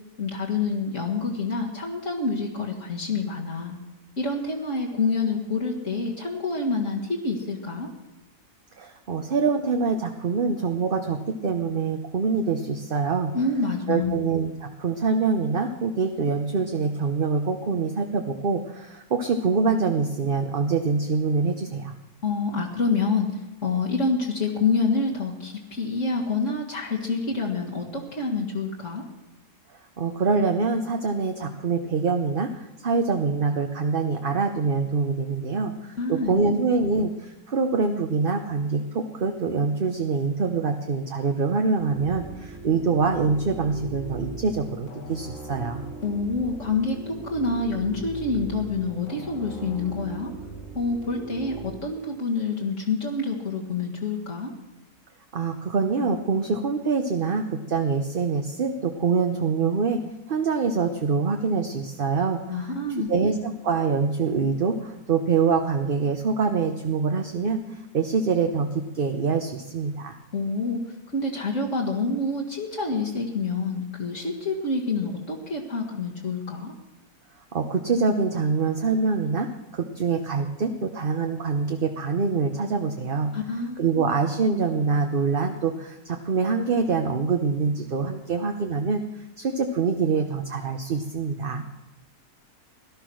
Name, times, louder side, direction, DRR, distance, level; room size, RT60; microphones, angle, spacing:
voice 1, 0.2-3.8 4.2-7.9 13.3-14.1 22.2-29.0 36.0-36.3 46.0-50.3 50.8-54.5 62.5-63.1 70.3-76.7 83.3-84.1, left 3 dB, 50° left, -3 dB, 2.2 m, -27 dB
voice 2, 8.8-13.3 13.9-21.9 30.0-45.8 55.3-60.0 60.3-62.7 63.1-70.2 77.5-83.3 83.8-89.0 89.4-91.6, right 4 dB, 40° right, 5 dB, 0.9 m, -25 dB
sound 1, 41.8-51.8, right 2 dB, 65° left, 3.1 m, -39 dB
17.5 x 12.0 x 6.3 m, 1.0 s
omnidirectional pair, 1.7 m